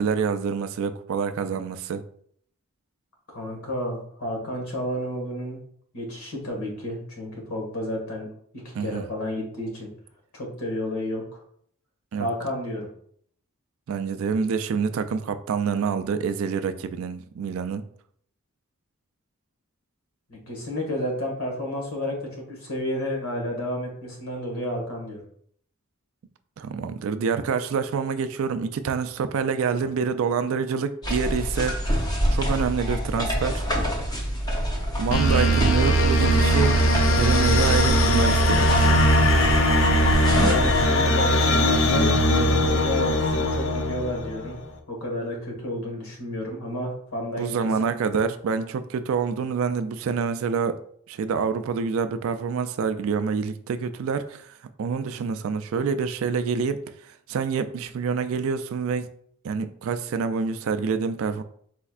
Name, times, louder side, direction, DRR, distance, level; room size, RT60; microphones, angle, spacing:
voice 1, 0.0-2.0 8.7-9.1 12.1-12.3 13.9-17.8 26.6-32.0 32.3-33.6 35.0-36.8 37.2-39.0 47.4-50.8 51.1-56.8 57.1-59.1 59.4-61.4, right 5 dB, 70° right, 10 dB, 0.3 m, -27 dB
voice 2, 3.3-5.6 5.9-8.3 8.5-9.9 10.3-11.4 12.2-12.9 20.3-25.2 40.2-44.6 44.9-47.4, left 1 dB, 90° left, 0 dB, 1.6 m, -31 dB
sound 1, 31.0-40.9, equal, 20° left, 0.6 m, -27 dB
sound 2, 35.1-44.5, equal, 60° left, 0.6 m, -20 dB
4.4 x 4.2 x 2.4 m, 0.63 s
head